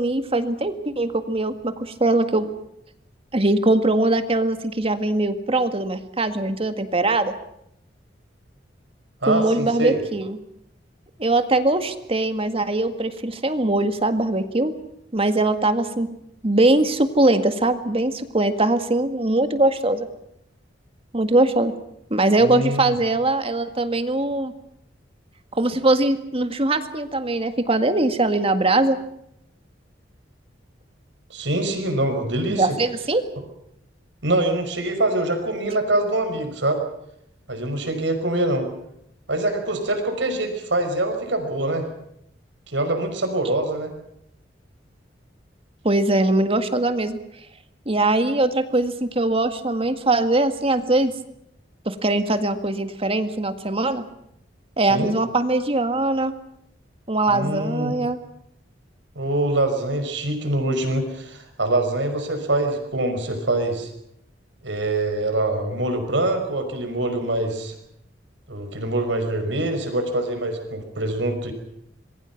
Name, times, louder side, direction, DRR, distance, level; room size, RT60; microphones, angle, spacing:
voice 1, 0.0-2.5 3.3-7.3 9.3-10.4 11.2-14.7 15.1-16.1 16.4-20.1 21.1-21.7 22.1-24.5 25.5-29.0 32.5-33.2 45.8-47.2 47.9-51.1 51.9-54.0 54.8-56.3 57.1-58.2, right 2 dB, 30° right, 9 dB, 1.8 m, -21 dB
voice 2, 9.2-10.0 22.4-23.0 31.3-32.8 34.2-36.8 37.5-38.7 39.3-41.9 42.7-43.9 54.9-55.1 57.3-58.1 59.2-63.9 64.6-67.7 68.5-71.5, right 2 dB, 75° right, 6 dB, 5.4 m, -24 dB
27.0 x 21.5 x 6.0 m, 0.75 s
head